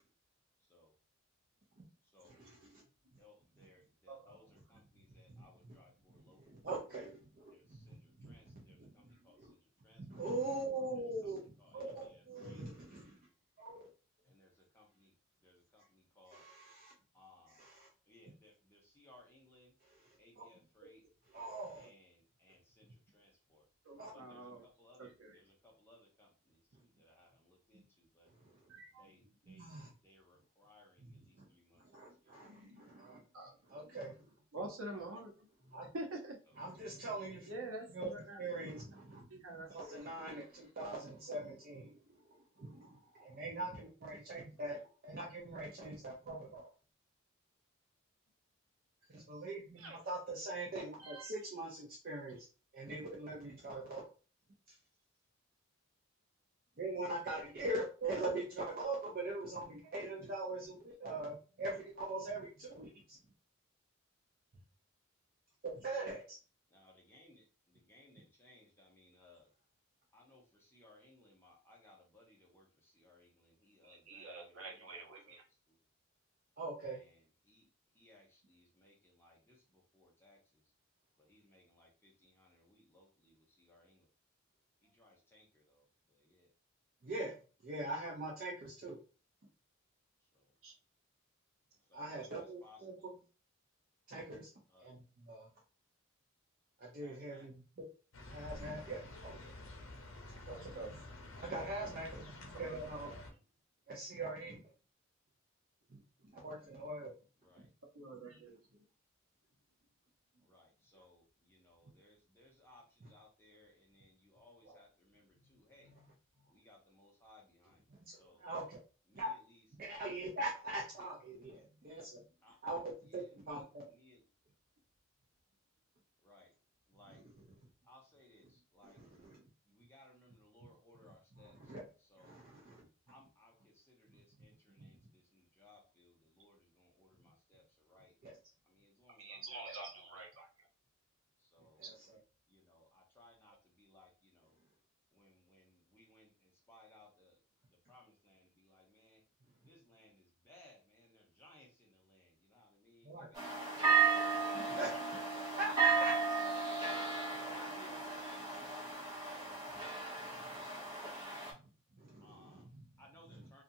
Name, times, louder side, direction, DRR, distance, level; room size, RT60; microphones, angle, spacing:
voice 1, 2.2-2.8 5.3-5.8 6.5-9.5 10.0-13.1 13.6-13.9 16.3-16.9 17.5-17.9 19.8-20.5 21.3-21.9 24.0-24.1 28.4-28.5 29.5-29.9 31.0-31.1 31.8-33.2 33.7-34.2 35.7-35.9 36.6-37.5 37.9-42.0 42.3-46.7 49.1-52.4 52.7-54.0 56.8-63.2 65.6-66.4 76.6-77.0 87.0-87.3 87.6-89.0 91.9-93.0 94.1-94.5 94.8-95.5 96.8-97.8 98.3-99.5 100.5-101.0 101.4-103.1 103.9-104.6 105.9-106.0 106.3-107.1 113.0-113.1 117.9-118.8 119.1-119.4 119.7-122.2 122.6-123.9 127.1-127.5 128.8-129.4 131.3-131.8 132.2-132.8 138.2-138.4 141.8-142.2 153.0-153.3 154.7-154.9 155.6-156.1 162.0-162.8 163.3-163.5, right 2 dB, 45° right, -1 dB, 0.5 m, -43 dB
voice 2, 3.2-6.4 7.5-9.4 9.8-10.4 11.6-11.8 12.0-12.6 14.3-15.1 15.4-16.4 17.1-17.6 18.1-19.7 20.2-21.0 21.8-22.9 23.1-23.6 24.1-28.3 29.0-29.2 29.5-29.7 30.0-31.8 32.2-32.3 49.9-50.1 66.7-69.5 70.1-75.3 76.9-77.0 77.5-77.6 77.9-80.4 81.2-84.1 84.9-85.8 86.1-86.5 91.9-93.1 94.7-94.9 97.0-97.5 107.4-107.7 110.4-115.9 116.5-117.8 118.2-118.4 119.1-119.2 119.9-120.0 122.4-122.6 123.5-123.6 124.0-124.2 126.2-126.5 126.9-127.2 127.9-129.0 129.7-131.7 132.1-132.4 133.1-138.1 138.7-139.8 141.5-141.8 142.5-144.5 145.1-147.4 147.9-149.2 149.6-154.2 154.7-154.8 156.0-156.1 156.8-157.0 157.5-161.4 162.2-162.7 163.0-163.6, left 2 dB, 10° left, -2 dB, 0.7 m, -63 dB
voice 3, 4.1-4.4 23.8-24.6 25.0-25.4 27.7-27.9 28.7-29.3 32.4-32.8 33.3-33.5 34.5-35.5 35.9-36.4 37.5-38.4 39.3-40.0 49.8-50.0 51.0-51.3 73.8-75.4 90.6-90.7 100.5-100.9 102.5-103.1 107.9-108.8 114.6-114.8 115.8-116.1 139.1-140.7 141.8-141.9, right 2 dB, 75° right, 1 dB, 0.8 m, -47 dB
sound 1, 98.1-103.3, left 2 dB, 70° left, 0.6 m, -50 dB
sound 2, 153.4-161.5, right 5 dB, 20° right, 0.9 m, -34 dB
2.6 x 2.4 x 2.6 m, 0.35 s
head